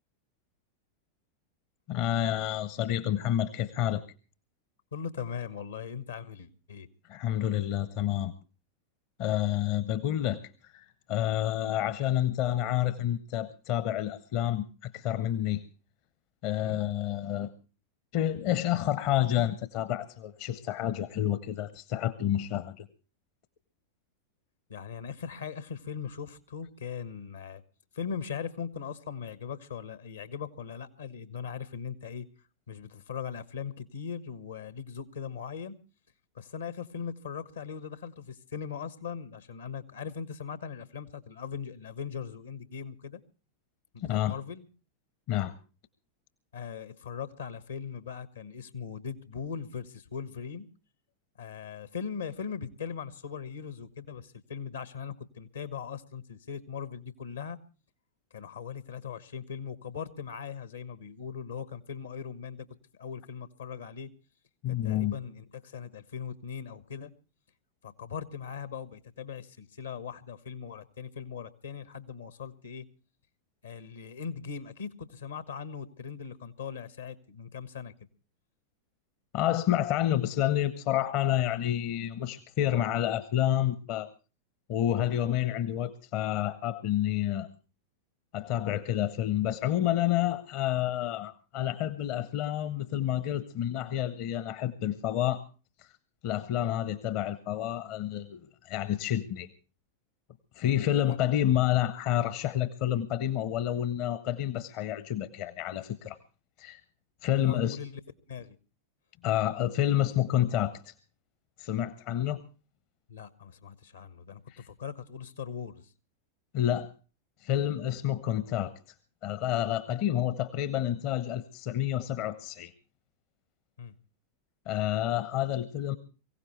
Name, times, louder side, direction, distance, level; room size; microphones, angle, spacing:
voice 1, 1.9-4.0 7.1-8.3 9.2-15.6 16.4-17.5 18.1-22.9 44.0-44.3 45.3-45.5 64.6-65.1 79.3-84.1 84.7-87.5 88.3-95.4 95.8-95.9 96.2-99.5 100.6-106.2 106.6-106.8 107.2-107.8 109.2-110.9 111.6-112.4 114.5-114.7 116.5-116.9 117.4-118.7 119.2-122.7 124.7-126.0, left 12 dB, 45° left, 0.9 m, -29 dB
voice 2, 4.9-6.9 11.6-11.7 16.6-16.8 24.7-27.6 27.9-32.3 32.7-35.7 36.3-43.2 43.9-44.7 46.5-50.7 51.4-57.6 58.3-62.7 62.9-64.1 64.7-67.1 67.8-72.9 73.6-77.9 96.6-96.7 101.1-101.2 107.3-108.0 108.3-108.6 113.1-115.9 119.9-120.0 123.8-123.9, left 7 dB, 70° left, 1.3 m, -40 dB
23.5 x 16.0 x 3.2 m
figure-of-eight pair, 90°, 0 cm